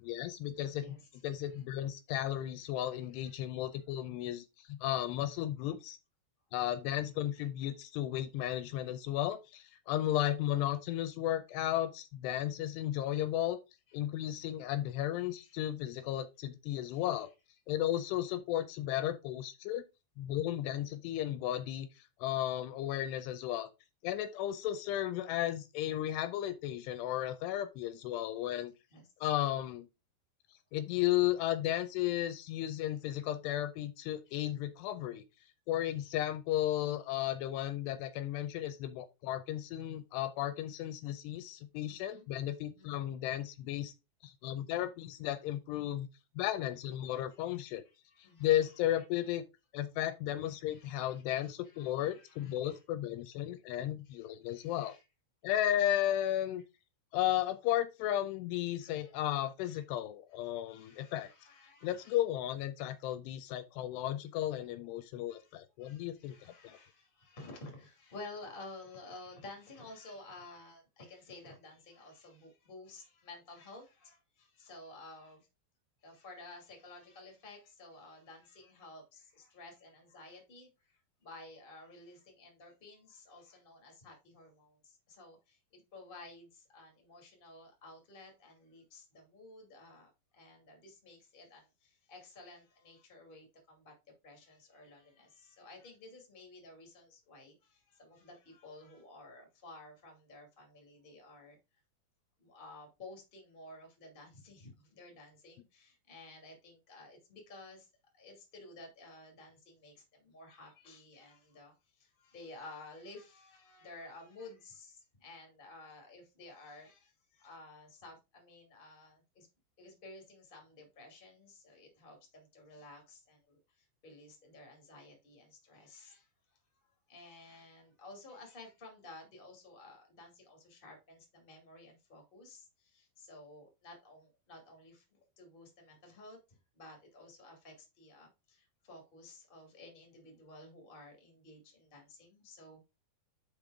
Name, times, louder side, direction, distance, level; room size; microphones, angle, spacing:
voice 1, 0.0-0.8 1.2-6.0 6.5-13.6 13.9-17.3 17.7-19.8 20.2-23.7 24.0-28.7 29.2-29.9 30.7-35.2 35.7-43.9 44.2-46.1 46.4-47.8 48.4-49.4 49.7-55.0 55.4-56.6 57.1-61.3 61.8-66.4 66.6-66.8, left 12 dB, 85° left, 2.6 m, -34 dB
voice 2, 0.5-1.2 1.5-1.6 3.1-3.3 15.3-15.5 16.9-17.1 17.7-17.9 28.9-29.1 32.8-33.0 34.2-34.5 41.9-42.2 42.6-42.9 47.3-49.0 50.7-52.8 54.0-55.0 58.8-59.3 59.6-59.8 60.7-62.2 65.3-75.5 76.0-93.9 94.2-101.6 102.4-107.9 108.1-119.5 119.8-126.3 127.1-142.8, left 2 dB, 20° left, 1.4 m, -53 dB
5.7 x 5.3 x 4.7 m
omnidirectional pair, 5.0 m